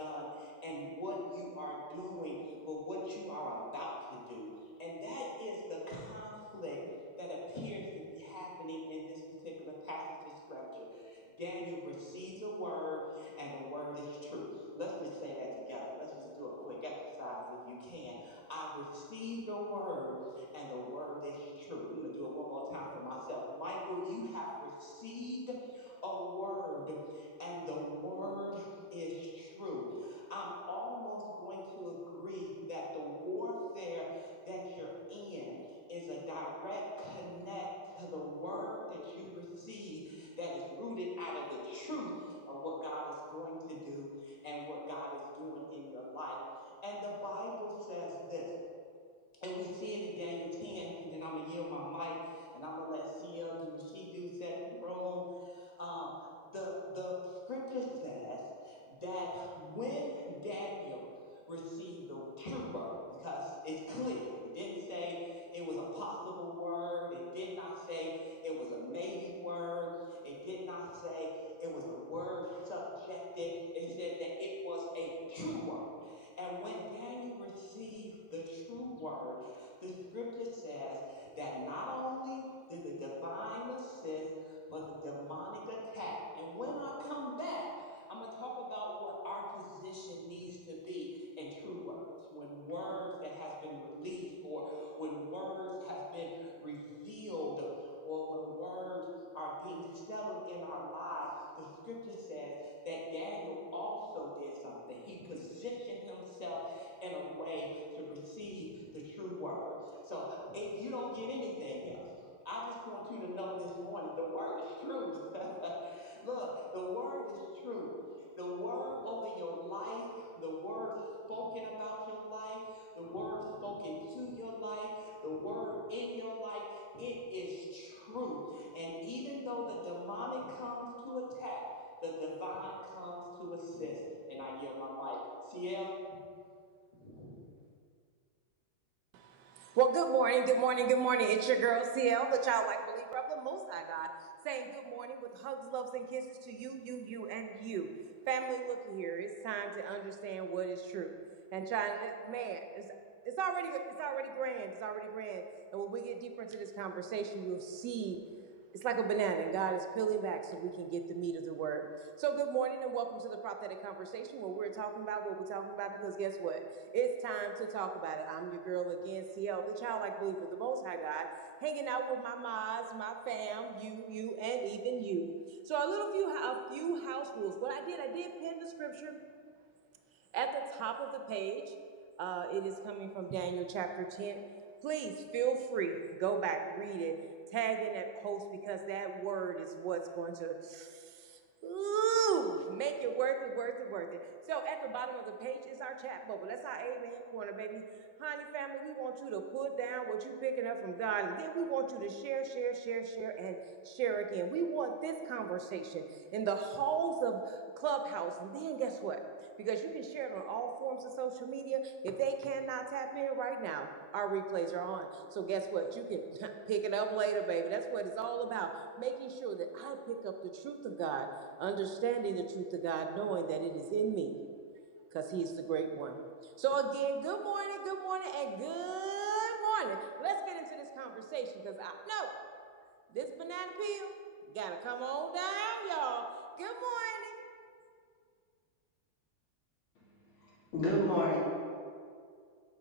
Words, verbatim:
God and what you are doing or what you are about to do. And that is the conflict that appears to be happening in this particular passage of Scripture. Daniel receives a word, and the word is true. Let's just say that together. Let's just do a quick exercise if you can. I received a word, and the word is true. I'm going to do it one more time for myself. Michael, you have received a word, and the word is true. I'm almost going to agree that the warfare that you're in is a direct connect to the word that you receive that is rooted out of the truth of what God is going to do and what God is doing in your life. And the Bible says this, and we see it in Daniel ten, and then I'm going to yield my mic, and I'm going to let C L do what she do, set the room. Um, the, the scripture says that when Daniel received the true word, because it's clear, it didn't say it was a possible word, it did not say it was a maybe word, it did not say it was a word subjected, it said that it was a true word. And when Daniel received the true word, the scripture says that not only did the divine assist, but the demonic attack. And when I come back, I'm going to talk about what our position needs to be in true words. When words that have been released, or when words have been revealed, or when words are being settled in our lives, the scripture says that Daniel also did something. He positioned himself in a way to receive the true word. So if you don't get anything else, I just want you to know this morning, the word is true. Look, the word is true. The word over your life, the word spoken about your life, the word spoken to your life, the word in your life, it is true. And even though the demonic comes to attack, the divine comes to assist. And I yield my mic. C L? Well, good morning, good morning, good morning. It's your girl, C L, the childlike believer of the Most High God, saying good morning with hugs, loves, and kisses to you, you, you, and you. Family, look here. It's time to understand what is true. And trying to, man, it's, it's already it's already grand. It's already grand. And when we get deeper into this conversation, you'll see it's like a banana, and God is peeling back so we can get the meat of the word. So good morning and welcome to the Prophetic Conversation, where we're talking about what we're talking about, because guess what? It's time to talk about it. I'm your girl again, C L, the childlike believer of the Most High God, hanging out with my mods, my fam, you, you, and even you. So a little few, a few house rules. What I did, I did pin the scripture at the top of the page. Uh, it is coming from Daniel chapter ten. Please feel free, go back, read it, tag in that post, because that word is what's going to ooh, make it worth it, worth it, worth it. So at the bottom of the page is our chat bubble. That's our amen corner, baby. Honey family, we want you to put down what you're picking up from God, and then we want you to share, share, share, share, and share again. We want this conversation in the halls of Clubhouse, and then guess what? Because you can share it on all forms of social media. If they cannot tap in right now, our replays are on. So guess what? You can pick it up later, baby. That's what it's all about. Making sure that I pick up the truth of God, understanding the truth of God, knowing that it is in me, because He's the great one. So again, good morning, good morning, and good morning. Let's get into this conversation, because I know this banana peel gotta come on down, y'all. Good morning. Good morning.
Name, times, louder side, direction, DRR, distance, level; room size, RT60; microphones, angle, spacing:
voice 1, 0.0-6.8 7.2-48.5 49.4-61.0 61.5-99.0 99.3-117.9 118.1-131.6 132.0-134.0 134.3-135.2 135.4-135.9 137.0-137.4, left 1 dB, 25° left, -4 dB, 1.0 m, -41 dB
voice 2, 139.1-144.1 144.4-147.9 148.3-151.1 151.5-152.9 153.2-155.4 155.7-158.2 158.7-161.9 162.2-166.6 166.9-171.3 171.6-175.3 175.6-179.2 180.3-181.7 182.2-184.4 184.8-187.2 187.5-194.2 194.5-197.8 198.2-203.6 203.8-209.2 209.6-218.7 219.0-221.3 221.6-224.4 225.1-232.3 233.1-234.1 234.5-236.3 236.6-237.4, right 7 dB, 75° right, 7 dB, 1.1 m, -35 dB
voice 3, 240.7-241.4, equal, 90° left, -7 dB, 2.6 m, -29 dB
8.0 x 4.5 x 3.8 m, 2.1 s
omnidirectional pair, 2.2 m